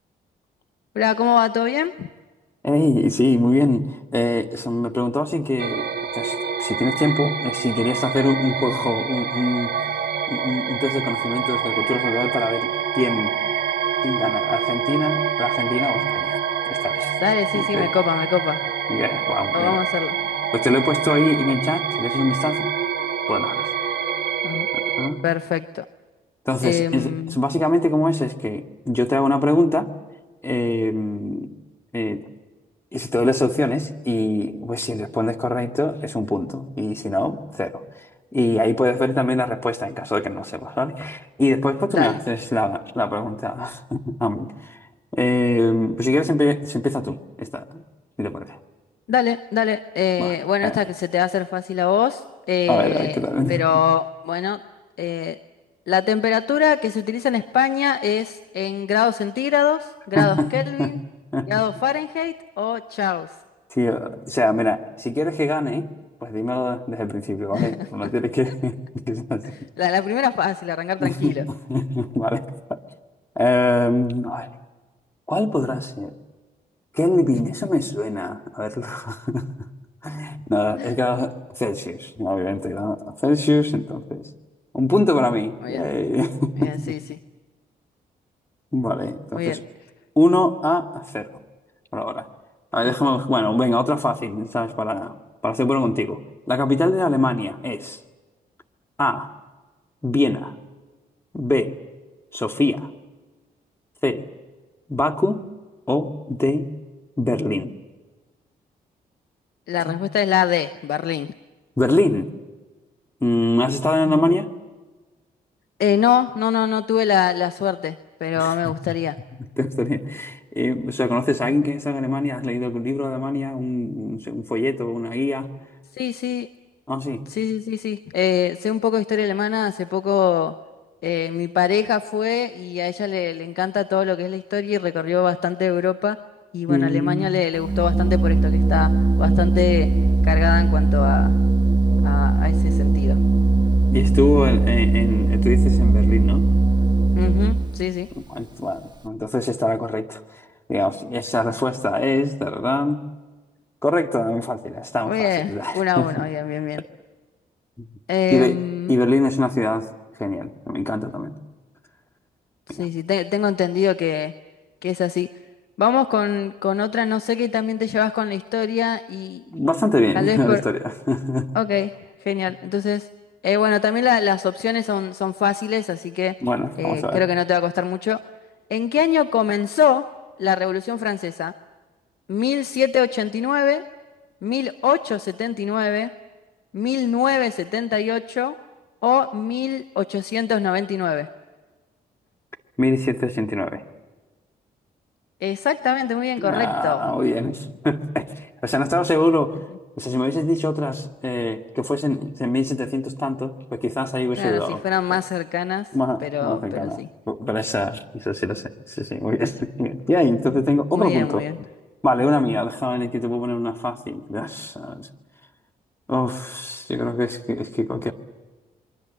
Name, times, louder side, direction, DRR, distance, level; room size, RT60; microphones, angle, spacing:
voice 1, 1.0-2.1 17.2-18.6 19.5-20.1 24.4-24.7 25.2-25.8 26.6-27.4 41.9-42.2 49.1-53.2 53.5-54.6 55.0-55.4 55.9-61.0 61.5-63.3 67.5-68.1 69.8-71.4 80.8-80.9 85.6-85.9 86.6-87.2 89.4-89.6 109.7-111.3 114.1-114.3 115.8-119.2 125.9-126.5 127.3-130.5 131.0-136.2 136.5-138.9 139.2-139.9 140.2-141.4 142.0-143.2 147.2-148.1 155.0-156.8 158.1-158.9 162.7-164.3 164.8-165.3 165.8-169.4 170.1-170.6 171.5-171.9 172.2-173.1 173.4-176.3 176.8-178.2 178.7-180.1 180.4-181.5 182.3-183.8 184.4-186.1 186.7-188.5 189.0-191.3 195.4-197.0 204.3-205.9 206.2-207.1 210.9-211.6, left 10 dB, 75° left, 12 dB, 0.7 m, -22 dB
voice 2, 2.6-9.7 10.3-13.4 14.0-16.4 16.7-17.1 17.5-17.9 18.9-19.8 20.5-22.7 23.3-23.7 24.7-25.2 26.5-29.9 30.4-31.5 31.9-32.2 32.9-37.8 38.3-44.8 45.1-47.8 48.2-48.6 50.2-50.3 50.6-50.8 52.7-53.6 60.2-60.9 61.3-61.5 63.7-65.9 66.2-69.5 71.0-72.8 73.4-74.5 75.3-76.2 76.9-79.5 80.0-84.3 84.7-87.0 88.7-89.6 90.2-91.3 91.9-92.3 92.7-95.1 95.4-96.2 96.5-98.0 99.0-99.3 100.0-100.5 101.3-101.8 102.3-102.9 104.0-104.3 104.9-105.4 105.9-106.8 107.2-107.7 109.9-110.0 111.8-112.3 113.2-114.5 118.4-118.5 119.4-125.5 126.9-127.2 136.7-137.3 143.9-146.5 148.2-150.2 150.7-153.1 153.8-156.1 157.8-157.9 158.3-158.6 158.9-159.9 160.2-161.4 162.7-162.9 169.5-171.5 176.4-177.2 192.8-193.8 196.4-199.6 200.0-204.8 205.1-205.2 205.9-207.0 207.3-211.4 212.0-215.1 216.1-218.1, left 2 dB, 15° left, 5 dB, 2.1 m, -23 dB
sound 1, 5.6-25.1, right 8 dB, 75° right, 1.9 m, -25 dB
Organ, 137.6-147.9, right 3 dB, 25° right, 1.7 m, -18 dB
27.5 x 24.0 x 7.6 m, 1.3 s
cardioid pair, 80°, 17 cm